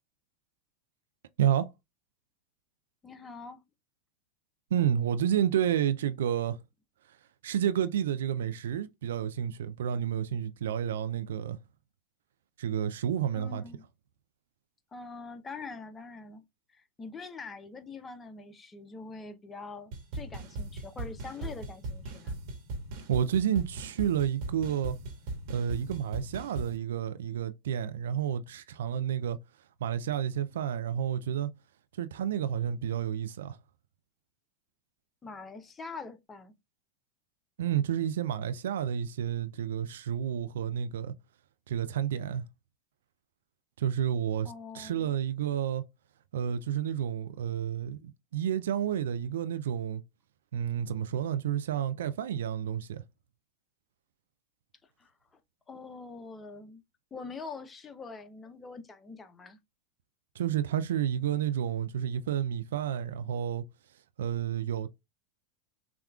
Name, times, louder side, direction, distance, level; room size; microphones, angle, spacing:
voice 1, 1.4-1.7 4.7-6.6 7.4-11.6 12.6-13.6 23.1-25.0 25.5-29.4 29.8-31.5 32.0-33.6 37.6-41.1 41.7-42.4 43.8-45.8 46.3-50.0 50.5-53.0 60.4-63.6 64.2-64.9, right 9 dB, 75° right, 0.3 m, -30 dB
voice 2, 3.0-3.6 13.3-13.8 14.9-16.4 16.7-22.4 35.2-36.5 44.4-45.1 54.8-55.4 55.7-56.8 57.1-59.6, left 4 dB, 20° left, 0.6 m, -44 dB
sound 1, 19.9-26.8, right 2 dB, 55° right, 1.2 m, -39 dB
6.1 x 2.3 x 2.3 m
hypercardioid pair, 90°, 0 cm